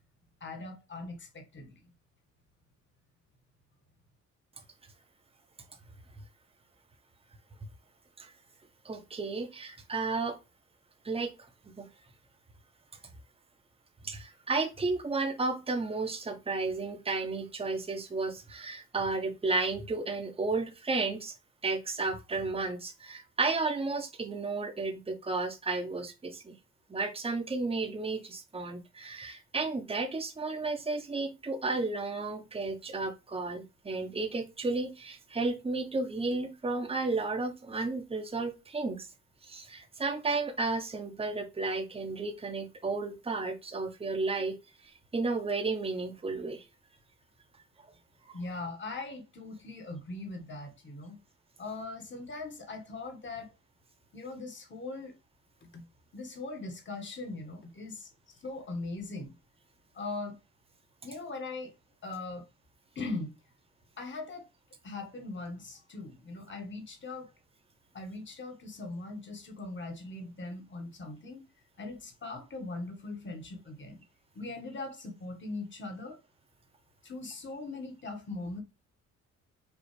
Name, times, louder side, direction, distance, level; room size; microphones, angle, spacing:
voice 1, 0.4-1.9 48.3-51.2 51.6-53.5 54.1-55.1 55.6-55.8 56.1-59.3 59.9-60.4 61.0-61.7 62.0-62.5 62.9-63.3 64.0-64.4 64.8-67.3 67.9-71.4 71.8-74.0 74.3-76.2 77.0-78.6, left 3 dB, 40° left, 1.6 m, -40 dB
voice 2, 8.8-10.4 11.0-11.3 11.7-11.9 14.0-21.3 21.6-26.6 26.9-39.1 39.4-44.6 44.8-46.6, right 3 dB, 20° right, 1.0 m, -33 dB
5.2 x 2.8 x 3.2 m
cardioid pair, 90°, 30 cm